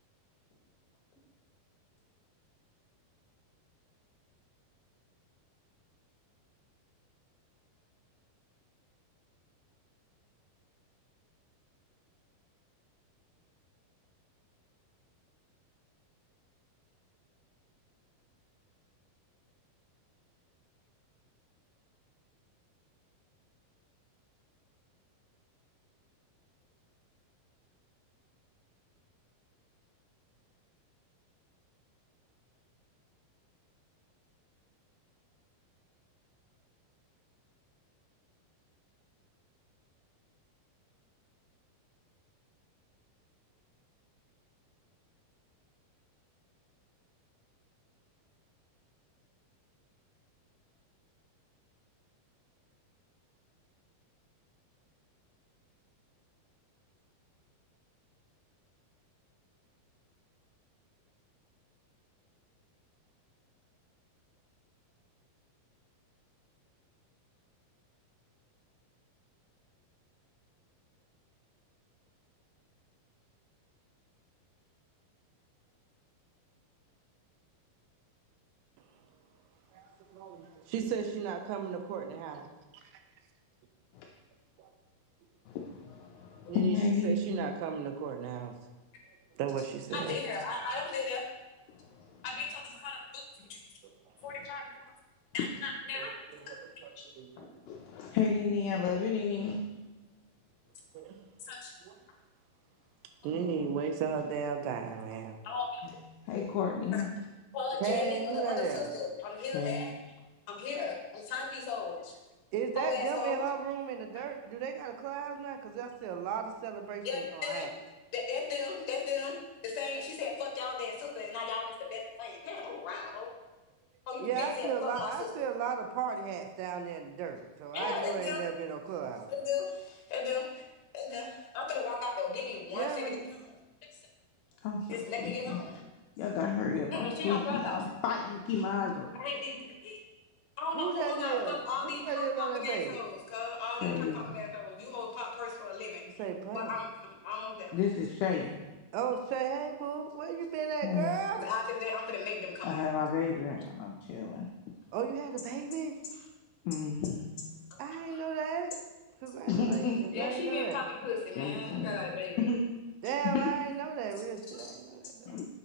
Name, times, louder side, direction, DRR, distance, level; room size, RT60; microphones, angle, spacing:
voice 1, 79.7-82.4 84.6-84.7 86.5-86.8 87.0-88.5 89.4-90.2 95.9-97.3 97.7-97.8 100.9-101.2 101.9-102.0 103.2-105.4 107.8-108.9 112.5-117.7 124.2-129.3 132.7-133.2 140.7-143.0 146.2-146.7 148.9-151.5 154.9-156.0 157.8-158.8 159.2-160.8 163.0-165.4, right 7 dB, 80° right, 5 dB, 2.2 m, -35 dB
voice 2, 85.5-87.4 90.5-90.6 91.7-92.2 97.7-99.6 103.3-103.7 105.8-105.9 106.3-107.1 109.4-109.8 134.6-135.6 136.2-139.1 143.8-144.4 147.7-148.7 150.8-151.2 152.6-154.5 156.7-157.4 159.5-160.1 161.4-161.9 162.4-162.6 163.2-163.5 165.3-165.5, left 5 dB, 80° left, 0 dB, 2.4 m, -32 dB
voice 3, 89.9-91.2 92.2-93.2 93.5-93.6 94.2-94.6 95.3-96.1 97.0-97.1 101.5-101.7 105.4-105.8 106.9-107.0 107.5-109.9 110.5-112.1 112.8-113.4 117.0-117.7 118.1-119.4 119.6-123.3 124.1-125.1 127.7-128.4 129.3-130.6 130.9-133.2 134.9-135.8 136.9-137.8 138.6-138.7 139.2-139.6 139.8-140.0 140.6-146.0 146.5-146.9 147.2-147.8 151.3-152.9 157.9-158.3 160.1-162.5 164.6-164.7, left 5 dB, 65° left, -1 dB, 2.7 m, -36 dB
7.9 x 7.7 x 2.9 m, 1.1 s
omnidirectional pair, 4.3 m